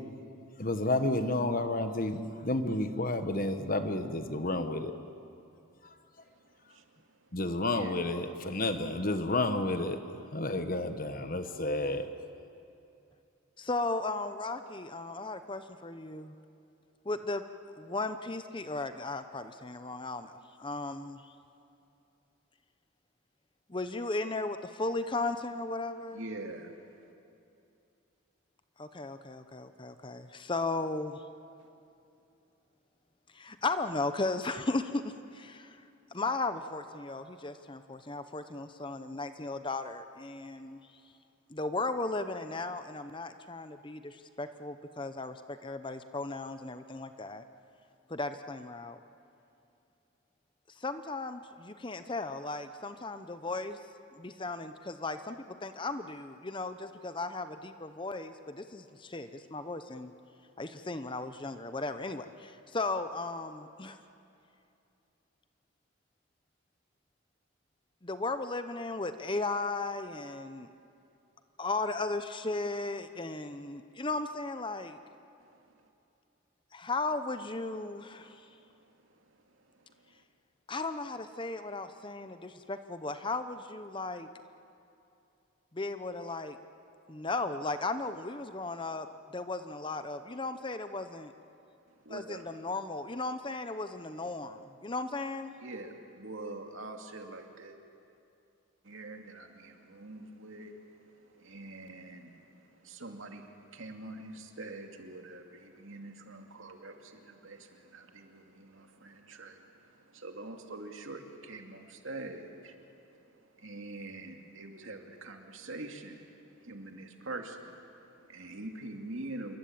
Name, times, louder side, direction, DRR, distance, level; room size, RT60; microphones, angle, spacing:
voice 1, 0.6-4.9 7.3-10.0 10.3-12.1, left 2 dB, 40° left, 9 dB, 1.3 m, -31 dB
voice 2, 6.2-7.3 7.7-8.0 26.1-27.0 31.6-31.7 75.5-75.9 78.4-80.2 91.9-92.4 95.6-97.8 98.8-119.6, right 2 dB, 65° right, 4 dB, 2.5 m, -45 dB
voice 3, 13.6-16.3 17.0-21.4 23.7-26.2 28.8-31.2 33.3-41.0 41.5-47.4 48.1-49.0 50.7-53.8 54.1-60.1 60.6-64.0 68.0-70.7 71.6-75.0 76.7-78.6 80.7-84.3 85.7-86.6 87.1-91.3 92.1-95.5, left 3 dB, 20° left, 10 dB, 0.7 m, -36 dB
27.5 x 23.5 x 8.7 m, 2.7 s
head